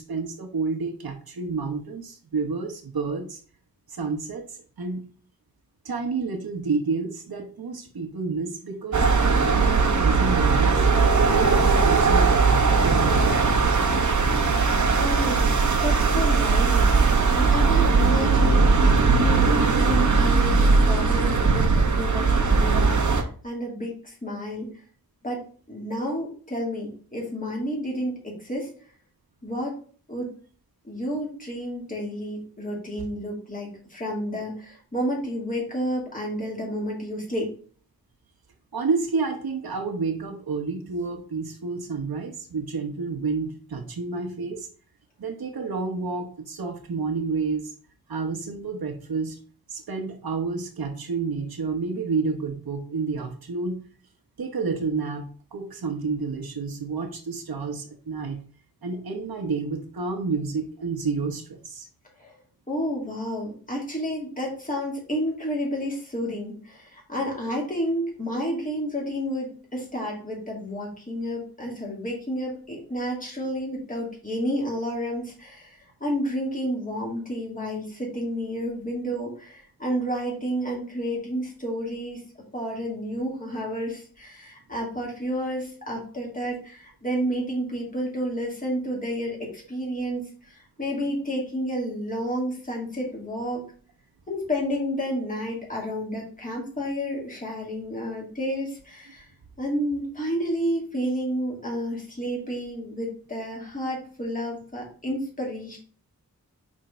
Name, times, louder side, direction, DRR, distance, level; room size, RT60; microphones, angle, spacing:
voice 1, 0.0-3.4 3.9-4.5 4.8-5.0 5.8-10.9 11.3-12.4 12.8-13.8 38.7-44.7 45.2-47.7 48.1-49.4 49.7-53.8 54.4-58.4 58.8-61.9, right 4 dB, 80° right, 2 dB, 1.1 m, -30 dB
sound 1, 8.9-23.2, right 4 dB, 50° right, 1.0 m, -19 dB
voice 2, 15.0-16.9 17.3-24.7 25.2-25.4 25.7-28.7 29.4-29.7 30.1-30.3 30.8-37.5 62.2-62.3 62.7-82.2 82.5-93.6 94.3-99.2 99.6-105.8, equal, 20° left, -3 dB, 2.5 m, -30 dB
5.1 x 3.8 x 5.5 m, 0.43 s
wide cardioid pair, 105°, 36 cm